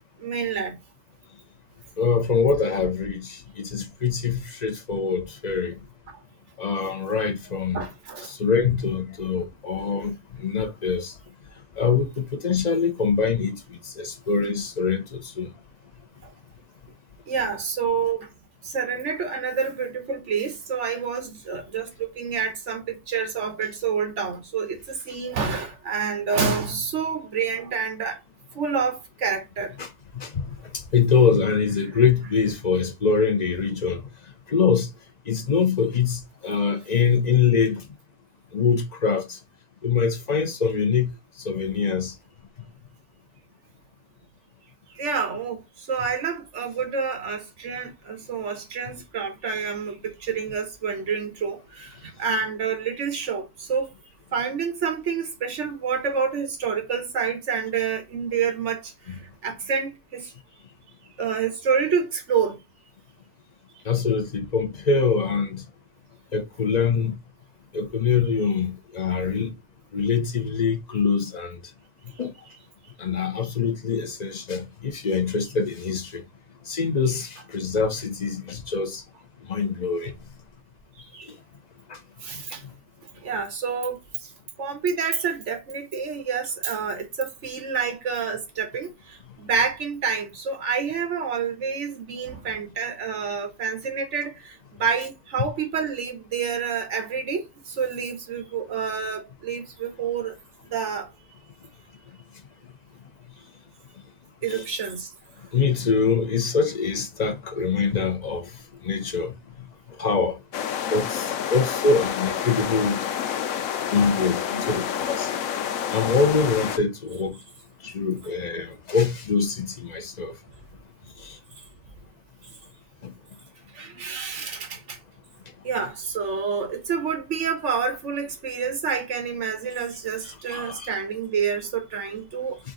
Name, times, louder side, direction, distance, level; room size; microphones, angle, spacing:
voice 1, 0.2-0.8 7.7-8.3 16.2-16.3 17.3-18.3 18.6-28.2 28.5-29.7 44.9-53.9 54.3-60.3 61.2-62.6 81.0-81.3 82.2-82.6 83.2-84.3 84.6-100.3 100.7-101.1 104.4-105.1 123.7-125.0 125.6-132.6, right 6 dB, 65° right, 1.3 m, -28 dB
voice 2, 2.0-5.8 6.6-7.9 8.3-11.1 11.8-15.5 29.8-29.9 30.1-34.1 34.5-34.9 35.3-37.9 38.5-39.4 39.8-41.1 41.4-42.1 59.1-59.2 63.8-65.6 66.3-67.2 67.7-69.5 69.9-71.6 72.2-72.3 73.0-76.2 76.7-79.0 79.5-80.1 81.9-82.0 95.4-95.5 104.5-104.6 105.5-108.5 108.8-109.3 110.0-110.4 110.9-113.0 113.9-115.3 115.9-117.4 117.8-120.3 121.2-121.4 123.0-123.1 130.5-130.9, left 5 dB, 40° left, 0.7 m, -24 dB
sound 1, 110.5-116.8, left 9 dB, 90° left, 1.0 m, -29 dB
4.5 x 2.5 x 3.8 m
omnidirectional pair, 1.3 m